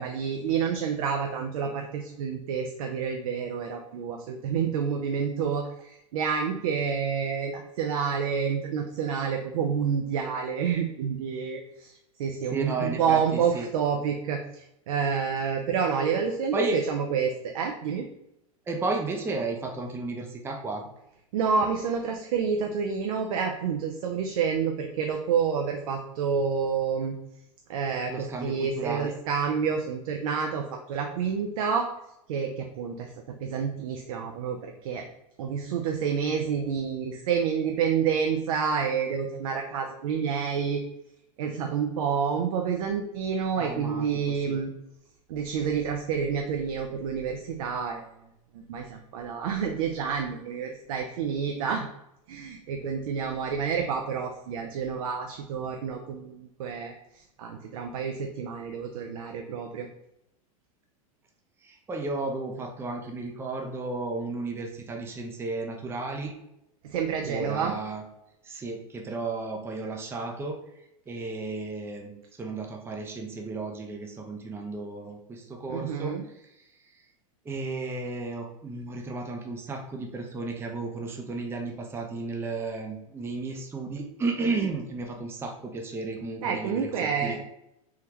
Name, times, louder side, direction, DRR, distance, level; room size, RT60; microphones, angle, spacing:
voice 1, 0.0-18.1 21.3-27.2 27.7-31.9 32.3-33.1 33.4-35.0 35.4-40.8 41.4-44.7 45.3-48.1 48.7-51.9 52.3-59.9 66.8-67.8 75.7-76.2 86.4-87.4, right 6 dB, 75° right, 3 dB, 0.4 m, -29 dB
voice 2, 12.5-13.7 16.5-16.8 18.7-20.8 28.1-29.2 43.6-44.6 61.6-66.3 67.3-68.0 68.4-70.6 71.1-76.5 77.4-87.4, right 3 dB, 15° right, 2 dB, 0.5 m, -33 dB
3.7 x 2.2 x 2.9 m, 0.84 s
hypercardioid pair, 105°, 18 cm